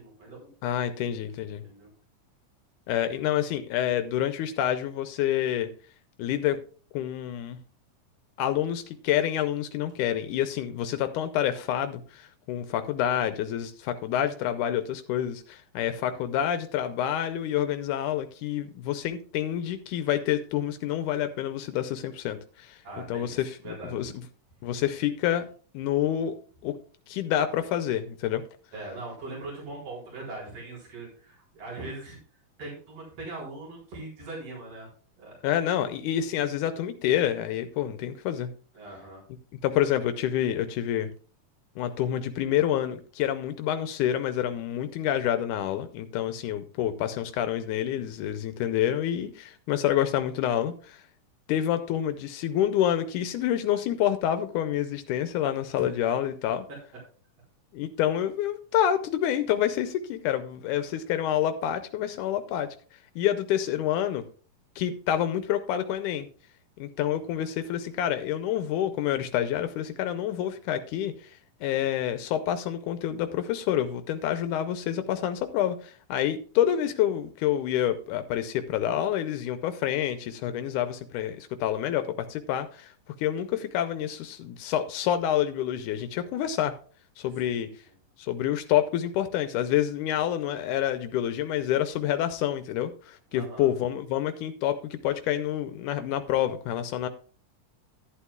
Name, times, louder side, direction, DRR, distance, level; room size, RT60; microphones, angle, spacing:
voice 1, 0.0-0.5 1.6-1.9 22.8-24.1 28.7-32.2 32.6-34.9 35.2-35.4 38.7-39.2 55.8-56.1 66.9-67.2 87.4-87.6 93.3-93.7, right 2 dB, 50° right, -4 dB, 5.1 m, -41 dB
voice 2, 0.6-1.6 2.9-5.7 6.2-6.6 6.9-7.6 8.4-22.8 23.1-24.1 24.6-25.5 25.7-26.3 26.6-26.8 27.1-28.4 35.4-38.5 39.6-41.1 41.8-51.0 51.5-56.6 57.7-62.7 63.2-64.2 64.8-66.3 66.8-82.9 83.2-86.7 87.2-87.7 88.2-97.1, left 11 dB, 80° left, 9 dB, 2.1 m, -28 dB
11.5 x 11.5 x 2.3 m, 0.40 s
omnidirectional pair, 3.7 m